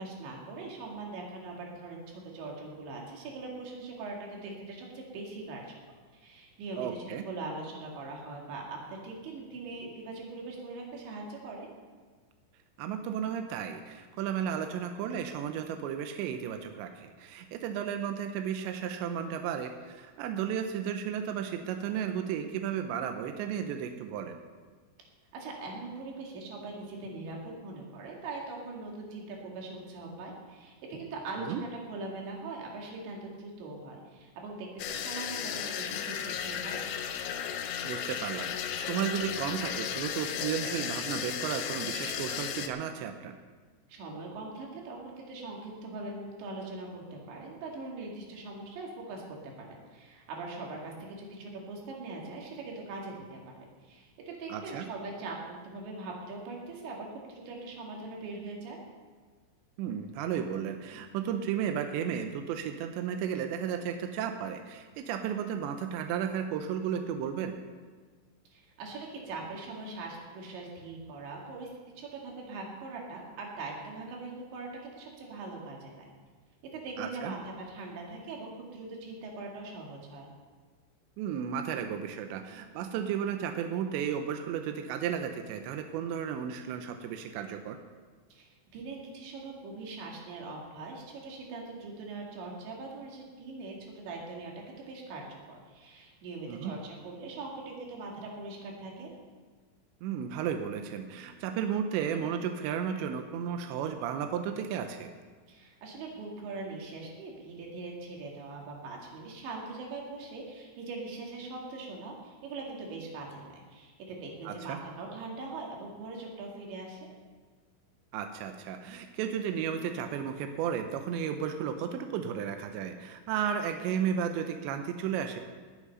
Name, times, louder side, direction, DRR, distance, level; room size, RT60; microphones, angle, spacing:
voice 1, 0.0-5.8 6.1-11.7 25.3-36.8 43.9-58.8 68.5-71.7 72.0-76.1 76.7-80.3 88.3-94.5 94.8-99.1 105.5-117.0, right 3 dB, 65° right, -1 dB, 4.4 m, -41 dB
voice 2, 6.8-7.2 12.8-24.4 31.4-31.6 37.8-43.3 54.5-54.8 59.8-67.6 77.0-77.3 81.2-87.8 96.5-96.8 100.0-105.1 114.5-114.8 118.1-125.4, right 8 dB, 80° right, 6 dB, 2.7 m, -33 dB
sound 1, 34.8-42.7, left 9 dB, 80° left, 2.9 m, -35 dB
20.0 x 8.4 x 5.5 m, 1.5 s
omnidirectional pair, 5.9 m